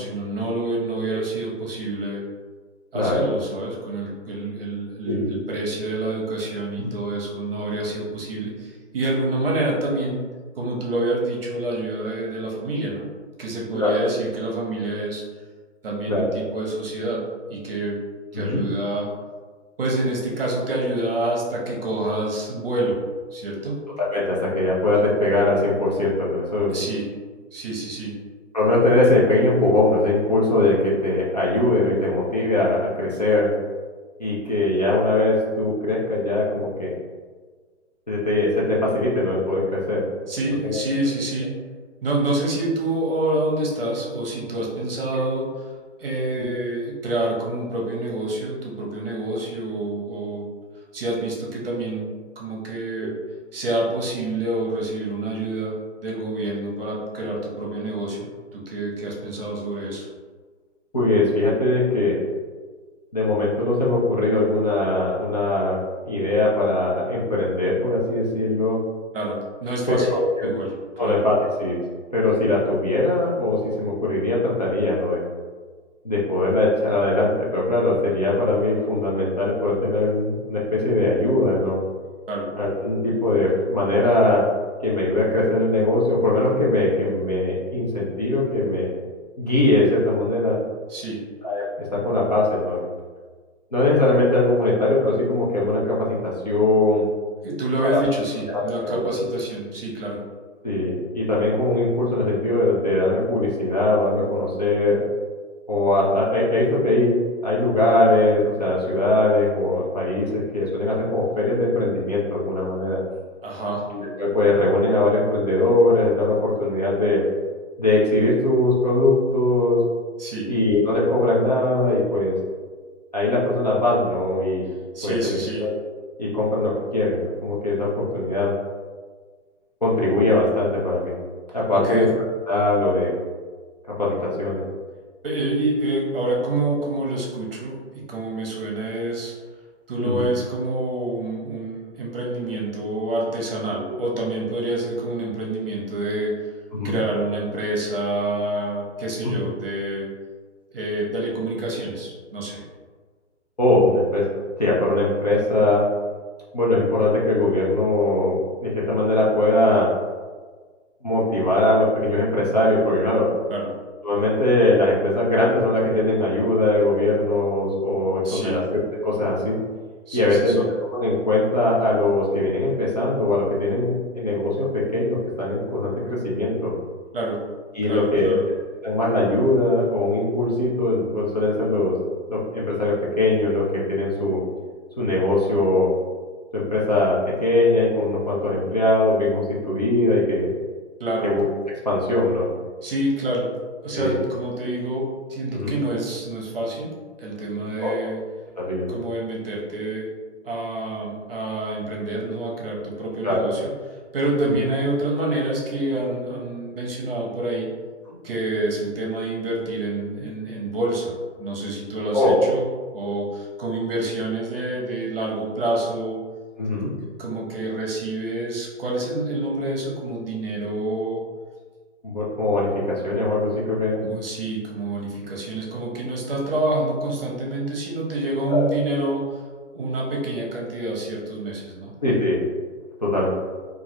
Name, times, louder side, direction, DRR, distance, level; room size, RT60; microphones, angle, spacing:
voice 1, 0.0-2.2 2.9-10.2 10.5-13.1 13.4-15.2 15.8-17.2 17.5-18.0 18.3-19.1 19.8-23.0 23.3-23.8 26.7-27.1 27.5-28.1 40.3-41.5 42.0-45.6 46.0-50.5 50.9-53.2 53.5-60.1 69.1-70.1 70.4-70.7 71.0-71.2 82.3-82.5 90.9-91.2 97.4-100.2 113.4-113.8 120.2-120.5 124.9-125.6 131.7-132.1 135.2-137.8 138.1-139.3 139.9-146.3 146.8-150.1 150.7-152.6 163.5-163.7 168.2-168.6 170.1-170.6 177.1-177.4 177.9-178.4 191.0-191.3 192.8-193.5 193.8-198.2 198.9-200.1 200.4-203.7 204.1-207.7 208.2-212.6 212.9-216.2 217.2-221.2 224.0-229.4 229.7-231.9, right 2 dB, 50° right, -2 dB, 0.8 m, -27 dB
voice 2, 2.9-3.2 5.1-5.3 6.8-6.9 13.7-14.0 16.1-16.3 18.3-18.6 24.0-26.8 28.5-33.5 34.2-36.9 38.1-40.0 40.6-40.8 53.0-53.1 60.9-62.2 63.1-65.8 66.0-68.8 70.1-70.5 71.0-71.8 72.1-75.2 76.0-81.8 82.6-84.4 84.8-88.9 89.4-90.6 91.4-92.8 93.7-97.1 97.8-98.0 98.5-99.1 100.6-105.0 105.7-107.2 107.4-113.0 113.9-117.2 117.8-119.8 120.5-122.4 123.1-124.7 125.0-125.8 126.2-128.5 129.8-131.2 131.5-132.1 132.5-133.1 133.9-134.6 140.0-140.3 146.7-147.0 149.2-149.3 153.6-154.2 154.6-155.9 156.5-159.9 161.0-163.3 164.0-169.6 170.1-170.6 170.9-176.8 177.7-178.3 178.8-182.0 182.3-184.4 185.0-185.9 186.5-190.5 191.2-191.4 191.8-192.5 193.9-194.2 195.5-195.7 197.8-197.9 198.6-198.9 203.2-203.4 204.4-204.5 212.1-212.3 216.6-216.9 222.0-224.0 228.5-228.6 232.0-232.4 233.0-233.3, left 2 dB, 35° left, -6 dB, 0.4 m, -21 dB
3.0 x 2.4 x 2.8 m, 1.5 s
hypercardioid pair, 175°, 36 cm